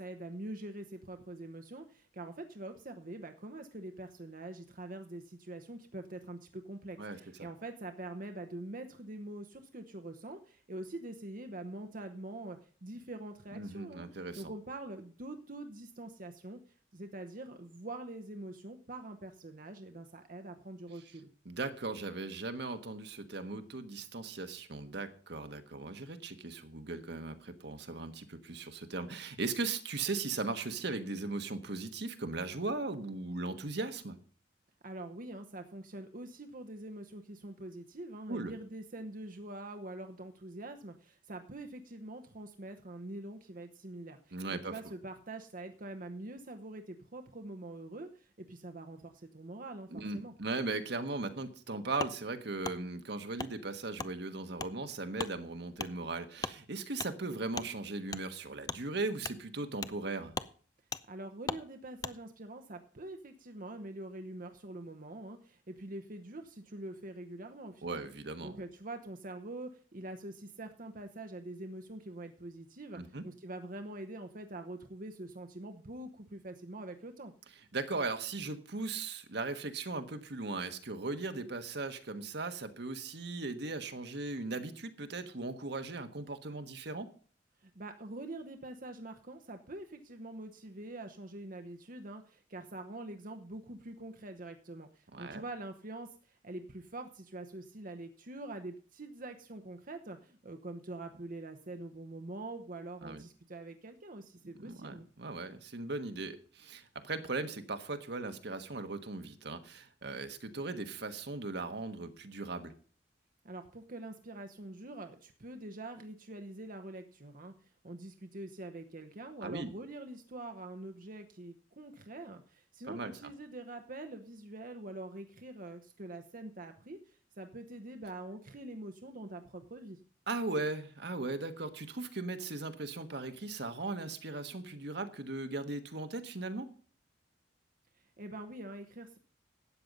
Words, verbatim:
Ça aide à mieux gérer ses propres émotions, car en fait, tu vas observer bah, comment est-ce que les personnages ils traversent des situations qui peuvent être un petit peu complexes. Ouais, c'est Et en ça. fait, ça permet bah, de mettre des mots sur ce que tu ressens et aussi d'essayer bah, mentalement euh, différentes réactions. Mhm, hein. Donc, on intéressant. parle d'autodistanciation, c'est-à-dire voir les émotions par un personnage, et ben, ça aide à prendre du recul. D'accord, j'avais jamais entendu ce terme, autodistanciation. D'accord, d'accord. Bon, j'irai checker sur Google quand même après pour en savoir un petit peu plus sur ce terme. Est-ce que s- tu sais si ça marche aussi avec des émotions positives comme la joie ou l'enthousiasme? Alors oui, hein, ça fonctionne aussi pour des émotions qui sont positives, hein. Lire Cool. des scènes de joie ou alors d'enthousiasme, ça peut effectivement transmettre un élan qui va être similaire. Ouais, Donc tu pas vois, ce faux. partage, ça aide quand même à mieux savourer tes propres moments heureux, et puis ça va renforcer ton moral, hein, Mmh. forcément. Ouais, bah, clairement, maintenant que tu t'en parles, c'est vrai que, hem, quand je relis des passages joyeux dans un roman, ça m'aide à me remonter le moral. Est-ce que ça peut vraiment changer l'humeur sur la durée ou c'est plutôt temporaire? Alors, relire des passages inspirants, ça peut effectivement améliorer l'humeur sur le moment, hein. Et puis l'effet dure si tu le fais régulièrement au Ouais, final. Donc, euh, évidemment. tu vois, ton cerveau, il associe certains passages à des émotions qui vont être positives, donc ce Mmh. qui va vraiment aider en fait à retrouver ce sentiment beaucoup plus facilement avec le temps. D'accord, alors si je pousse la réflexion un peu plus loin, est-ce que relire des passages comme ça, ça peut aussi aider à changer une habitude peut-être ou encourager un comportement différent? Bah, relire des passages marquants, ça peut effectivement motiver à changer une habitude, hein, car ça rend l'exemple beaucoup plus concret directement. Donc tu Ouais. vois, l'influence, elle est plus forte si tu associes la lecture à des petites actions concrètes, euh, comme te rappeler la scène au bon moment, ou alors Ah en oui. discuter avec quelqu'un aussi, c'est Mmh, possible. ouais, ouais, ouais, c'est une bonne idée. Après le problème, c'est que parfois, tu vois, l'inspiration, elle retombe vite, hein. Heu, est-ce que tu aurais des façons de la rendre plus durable? Alors, pour que l'inspiration dure, tu peux déjà ritualiser la relecture, hein, en discuter aussi avec quelqu'un, ou Ah alors oui, relire l'histoire à un objet qui est concret. pas Sinon, mal ça. utiliser des rappels visuels ou alors écrire euh, ce que la scène t'a appris, ça peut t'aider bah, à ancrer l'émotion dans ta propre vie. Ah ouais, ah ouais, d'accord. Tu trouves que mettre ses impressions par écrit, ça rend l'inspiration plus durable que de garder tout en tête finalement? Eh ben oui, hein, écrire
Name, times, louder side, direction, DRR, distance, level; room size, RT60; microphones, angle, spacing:
voice 1, 0.0-21.3 34.8-50.3 61.1-68.0 68.4-77.3 87.6-105.1 113.4-130.0 137.9-139.2, right 2 dB, 45° right, 6 dB, 1.0 m, -45 dB
voice 2, 13.5-14.4 21.4-34.2 38.3-38.5 44.3-44.7 49.9-60.3 67.8-68.6 72.9-73.2 77.7-87.1 95.1-95.4 103.0-103.2 104.5-112.7 119.4-119.7 122.9-123.3 130.3-136.7, right 3 dB, 65° right, 8 dB, 1.4 m, -38 dB
Wood, 52.0-52.1 52.6-52.8 53.4-53.5 54.0-54.1 54.6-54.7 55.2-55.3 55.8-55.9 56.4-56.6 57.0-57.1 57.5-57.7 58.1-58.2 58.6-58.8 59.2-59.4 59.8-60.0 60.3-60.5 60.9-61.0 61.5-61.6 62.0-62.1, left 4 dB, 20° left, 0.5 m, -38 dB
13.0 x 8.8 x 5.3 m, 0.43 s
head